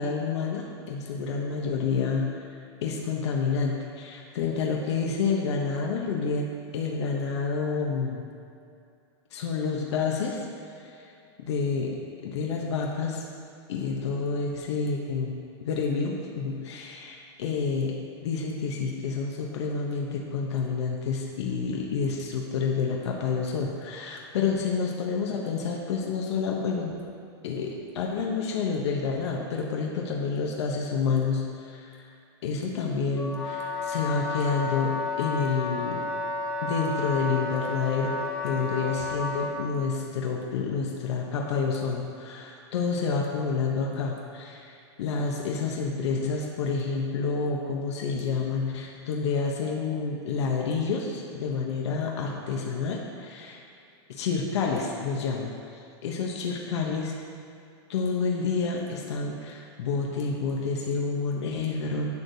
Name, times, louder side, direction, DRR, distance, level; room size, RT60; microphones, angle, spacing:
voice 1, 0.0-2.4 2.8-8.2 9.3-10.4 10.8-11.1 11.4-13.2 13.7-15.3 15.6-27.0 27.4-31.9 32.4-36.1 36.6-53.6 54.1-55.5 56.0-57.1 57.9-62.1, left 5 dB, 85° left, -1 dB, 0.9 m, -29 dB
Wind instrument woodwind instrument, 33.2-39.7, left 3 dB, 10° left, 0.5 m, -32 dB
10.5 x 6.3 x 2.7 m, 2.5 s
supercardioid pair, 145°, 14 cm